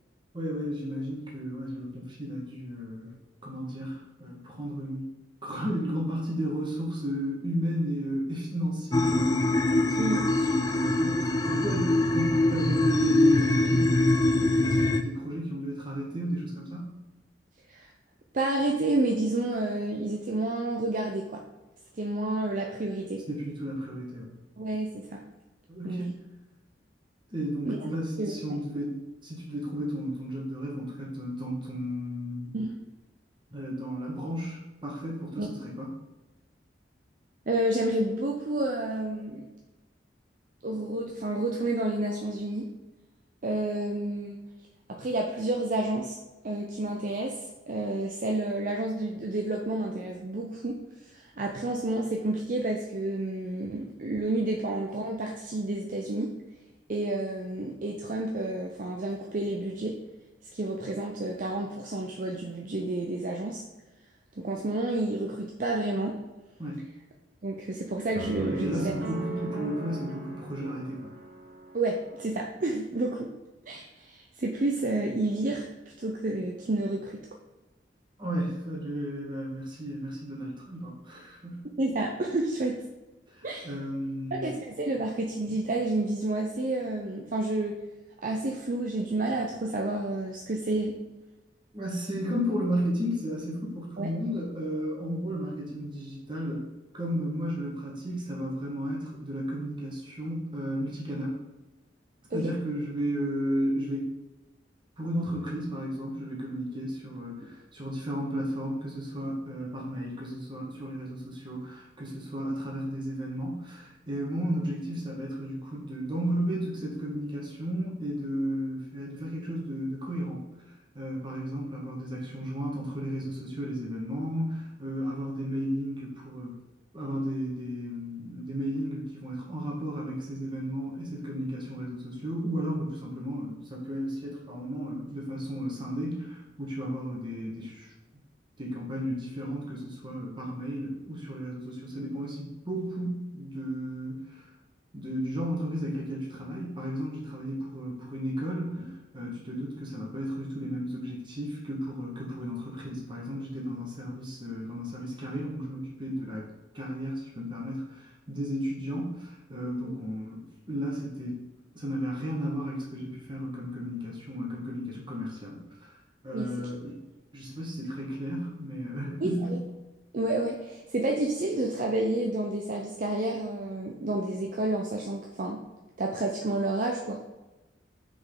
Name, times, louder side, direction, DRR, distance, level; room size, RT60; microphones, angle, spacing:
voice 1, 0.3-3.1 3.4-5.1 5.4-9.4 9.9-14.1 14.6-16.9 23.3-24.4 25.7-26.2 27.3-32.5 33.5-35.9 66.6-66.8 68.4-71.1 78.2-81.7 83.3-84.5 91.7-101.4 102.3-104.1 105.0-120.4 120.9-126.7 126.9-137.9 138.6-144.5 144.9-156.5 156.7-161.4 161.7-165.9 166.2-167.0 167.3-169.6, equal, 25° right, -3 dB, 1.5 m, -33 dB
sound 1, 8.9-15.0, left 2 dB, 20° left, 0.4 m, -23 dB
voice 2, 18.3-21.4 22.0-23.2 24.6-25.2 25.8-26.1 27.6-27.8 28.2-28.3 32.5-32.8 35.4-35.5 37.5-39.5 40.6-42.7 43.4-44.4 44.9-46.1 46.4-50.8 51.1-56.3 56.9-60.0 60.5-63.6 64.4-66.2 67.4-68.9 71.7-73.3 73.6-75.7 76.0-77.2 81.8-82.8 83.4-83.7 84.3-87.8 88.2-91.0 94.0-94.1 102.3-102.5 159.7-160.0 166.3-166.7 169.2-169.6 170.1-175.6 176.0-177.2, right 2 dB, 50° right, 1 dB, 0.6 m, -30 dB
sound 2, 68.1-72.3, right 3 dB, 65° right, 1.5 m, -38 dB
6.3 x 5.2 x 3.8 m, 1.1 s
head